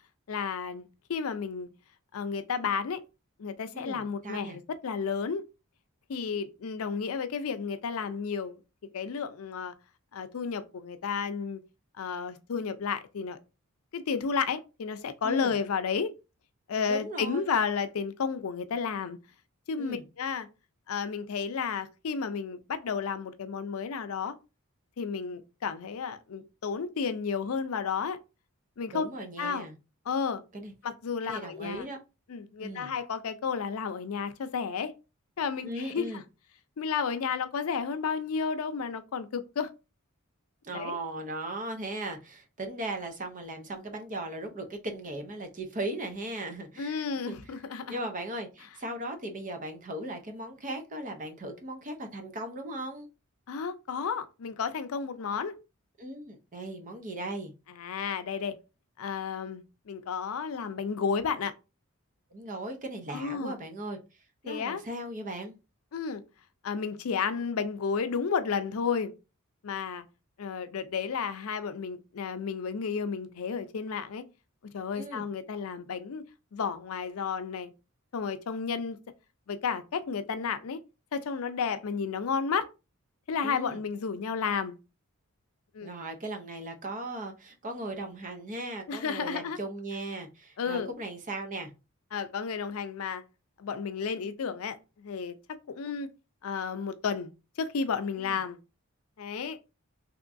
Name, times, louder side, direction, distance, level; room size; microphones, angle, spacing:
voice 1, 0.3-1.7 2.1-3.0 3.4-5.5 6.1-8.6 8.9-9.7 10.1-11.6 12.0-13.4 13.9-16.1 16.7-19.2 19.7-20.5 20.9-24.4 25.0-28.2 28.8-29.0 29.4-29.7 30.1-30.4 30.8-31.8 32.3-34.9 35.4-36.2 36.8-39.7 40.7-41.0 46.8-48.0 53.5-55.6 57.7-58.6 59.0-61.5 63.1-63.6 64.5-64.8 65.9-66.2 66.6-69.1 69.6-70.1 70.4-74.2 74.7-76.2 76.5-77.7 78.1-79.0 79.5-80.8 81.1-82.7 83.3-84.8 85.7-85.9 88.9-89.6 90.6-90.9 92.1-93.2 93.6-95.4 95.7-96.1 96.4-97.3 97.6-98.6 99.2-99.6, left 6 dB, 75° left, 0.5 m, -32 dB
voice 2, 3.7-4.6 15.2-15.5 16.9-17.5 19.8-20.0 28.9-29.8 30.5-30.7 31.2-32.0 32.6-32.9 35.6-36.2 40.6-47.4 47.9-53.1 56.0-57.5 62.3-64.0 64.4-65.5 74.9-75.2 83.4-83.8 85.8-91.7 98.2-98.4, right 1 dB, 40° right, 0.6 m, -38 dB
3.5 x 3.0 x 2.5 m
head